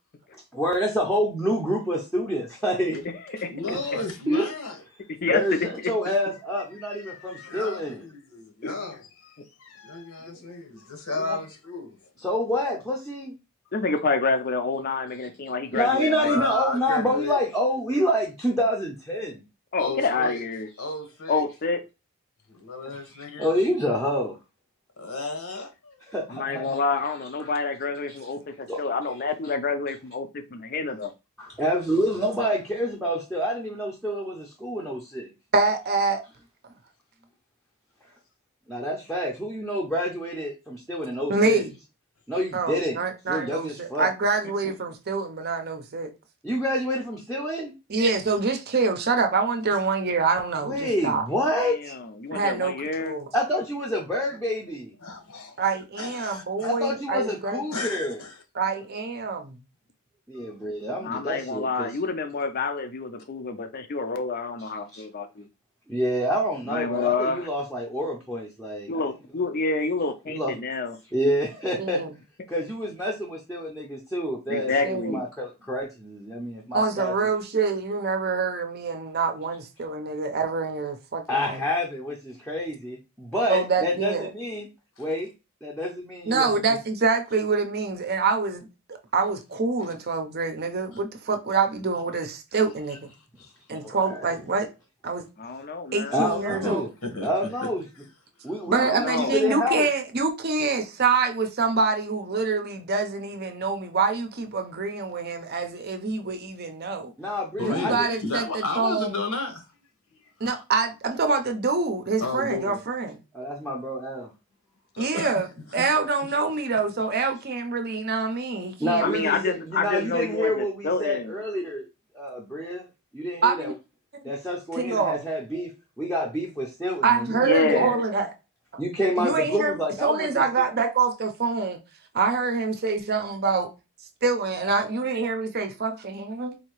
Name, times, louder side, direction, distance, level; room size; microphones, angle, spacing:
voice 1, 0.3-3.0 3.7-3.8 4.3-4.5 5.3-8.0 10.2-10.4 11.3-11.4 12.2-13.3 15.7-19.4 22.9-24.4 26.1-26.8 28.1-28.2 28.7-28.8 31.4-35.3 38.7-41.7 42.3-43.0 43.3-44.1 46.4-47.7 50.6-52.0 53.3-54.9 56.6-58.2 60.3-62.0 64.9-65.1 65.9-69.1 70.3-70.5 71.1-72.0 72.5-77.1 81.3-84.7 85.0-85.3 85.6-86.5 93.7-94.3 96.1-96.9 97.2-97.8 98.4-99.9 107.2-107.9 113.3-114.3 118.8-121.9 122.1-122.9 123.1-123.7 124.2-125.7 126.0-127.8 128.8-130.3, equal, ahead, 0.6 m, -27 dB
voice 2, 3.5-4.8 6.6-12.0 16.3-17.4 19.8-20.4 20.8-21.4 22.5-23.5 25.0-26.0 49.7-49.8 55.0-55.6 56.0-56.7 57.7-58.4 60.4-60.5 85.0-85.1 89.8-89.9 92.5-92.6 92.9-93.5 96.2-97.7 100.6-100.7 107.6-109.7 110.1-110.6 112.2-112.8 114.9-115.4 115.7-116.0, left 3 dB, 80° left, 1.2 m, -33 dB
voice 3, 13.7-16.4 19.7-20.7 21.3-21.8 26.3-31.1 51.6-53.1 61.0-65.5 66.7-67.5 68.9-71.0 74.5-75.2 95.4-96.2 98.8-99.4 119.0-121.4 127.4-128.0, left 4 dB, 40° left, 0.5 m, -28 dB
voice 4, 35.5-36.2 41.3-41.7 42.5-46.1 47.9-51.3 52.3-53.3 55.6-57.6 58.5-59.6 71.8-72.1 74.8-75.2 76.7-81.6 83.5-84.3 86.3-93.1 93.7-94.7 95.0-95.3 95.9-96.9 98.7-107.1 107.6-109.1 110.4-113.2 115.0-115.5 115.7-119.4 123.4-123.7 124.2-124.3 124.8-125.2 127.0-128.3 129.2-131.8 132.1-133.7 134.2-136.6, right 4 dB, 45° right, 0.6 m, -26 dB
4.1 x 2.8 x 3.0 m
head